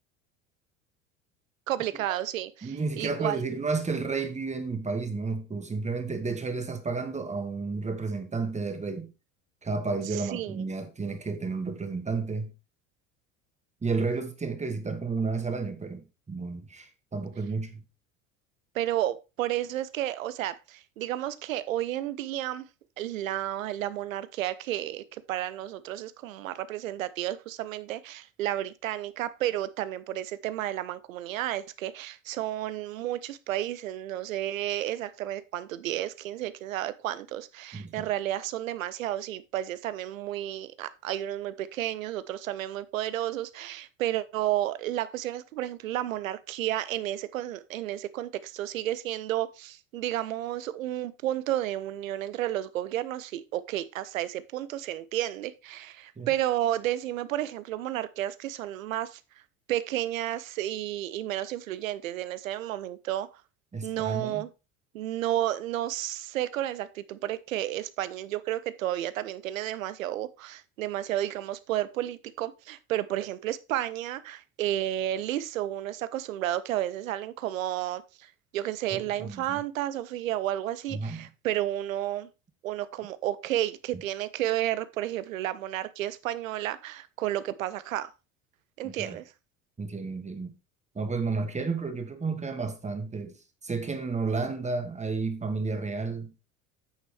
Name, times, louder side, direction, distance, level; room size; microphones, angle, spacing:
voice 1, 1.7-3.4 10.1-10.6 18.7-22.7 23.0-59.2 59.7-63.3 63.8-64.5 64.9-82.3 82.6-88.1 88.8-89.3, right 13 dB, 80° right, 0.7 m, -32 dB
voice 2, 2.6-9.1 9.6-12.5 13.8-17.8 37.7-38.1 56.2-56.3 63.7-64.4 78.9-79.6 80.9-81.3 88.8-89.2 89.8-90.5 90.9-93.3 93.6-96.3, right 4 dB, 15° right, 1.5 m, -32 dB
8.8 x 6.8 x 3.2 m
hypercardioid pair, 75°, 40 cm